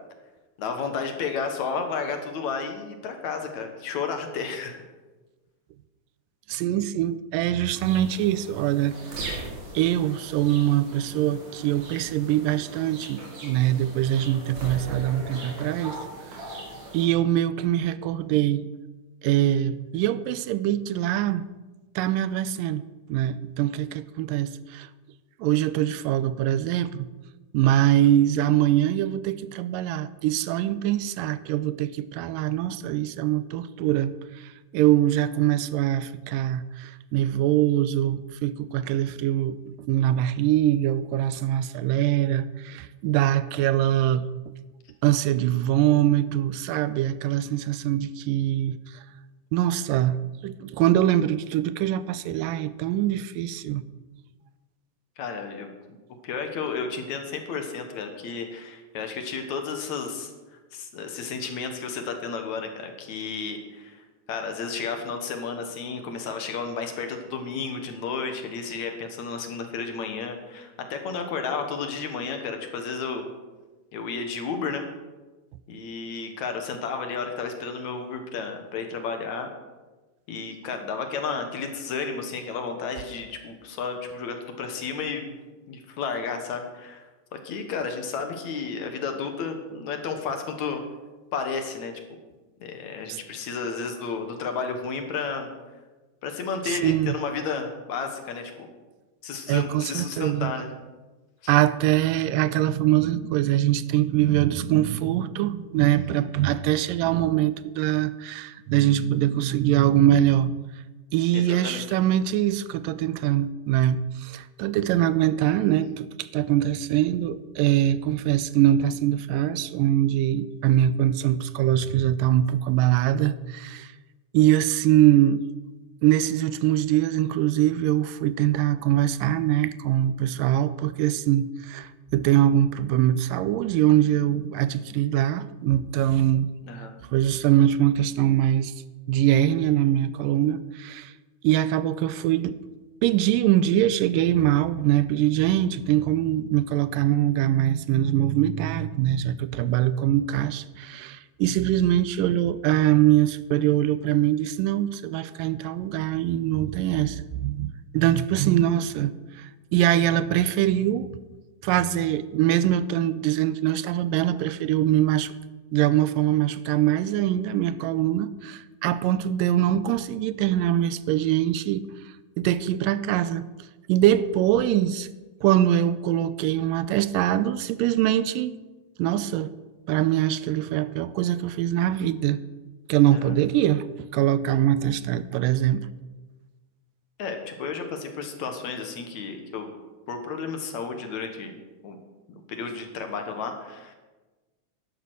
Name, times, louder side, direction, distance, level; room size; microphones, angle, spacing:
voice 1, 0.6-4.8 27.9-28.0 55.2-56.0 56.2-64.0 64.3-73.2 73.9-74.9 75.7-79.5 80.3-85.3 85.7-87.0 87.3-90.8 91.3-92.0 92.6-95.5 96.2-98.7 99.2-100.7 101.4-101.5 111.3-112.0 136.6-136.9 183.1-183.4 187.2-189.7 190.1-191.5 191.8-192.0 192.3-193.9, left 5 dB, 65° left, 2.5 m, -32 dB
voice 2, 6.5-9.5 9.7-16.0 16.9-18.7 19.2-21.4 22.0-22.8 23.1-24.9 25.4-27.1 27.5-44.3 45.0-48.8 49.5-53.8 96.7-97.2 99.5-100.5 101.5-110.5 111.1-123.9 124.3-125.4 126.0-136.5 137.1-138.7 139.1-141.1 141.4-142.5 143.0-161.1 161.6-165.3 165.7-171.9 172.4-173.5 173.9-175.1 175.4-178.5 179.0-179.5 179.9-182.4 182.9-185.9, right 12 dB, 90° right, 2.3 m, -23 dB
sound 1, 7.7-17.1, right 2 dB, 60° right, 3.7 m, -39 dB
12.0 x 11.0 x 6.3 m
omnidirectional pair, 3.8 m